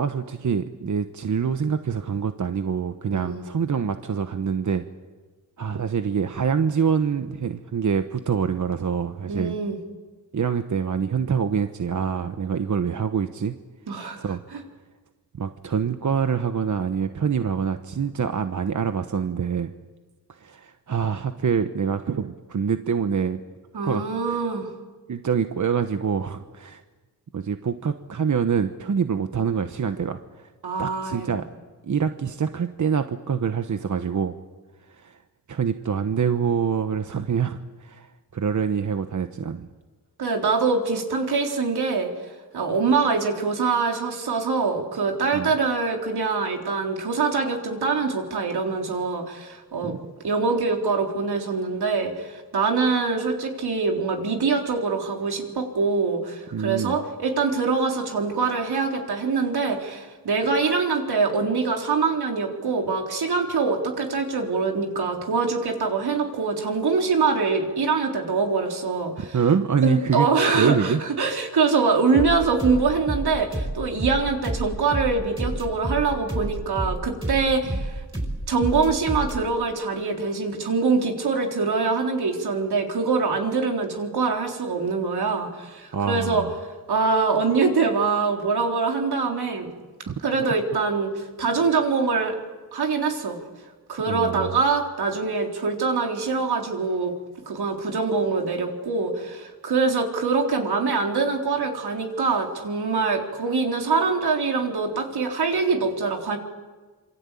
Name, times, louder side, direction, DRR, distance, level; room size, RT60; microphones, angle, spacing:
voice 1, 0.0-4.8 5.6-9.6 10.3-13.5 14.2-14.4 15.3-19.7 20.4-23.4 23.8-24.4 25.1-26.8 27.3-30.5 30.8-31.5 31.8-34.3 34.9-35.2 35.5-39.7 45.3-45.5 49.8-50.0 56.5-57.0 69.3-70.3 70.5-71.0 77.7-77.8 85.9-86.6 90.1-90.2 94.1-94.6, right 6 dB, 50° right, 8 dB, 1.1 m, -25 dB
voice 2, 3.1-3.4 9.3-9.8 13.9-14.2 14.5-14.6 23.7-24.7 30.6-31.4 40.2-42.1 42.5-50.0 50.2-69.4 69.8-78.0 78.5-86.4 86.9-89.7 90.2-92.3 92.7-93.4 93.9-97.1 97.5-106.4, right 4 dB, 75° right, 2 dB, 4.0 m, -24 dB
sound 1, 72.1-79.4, right 1 dB, 15° right, 6.3 m, -29 dB
27.0 x 25.0 x 8.5 m, 1.4 s
wide cardioid pair, 105°, 39 cm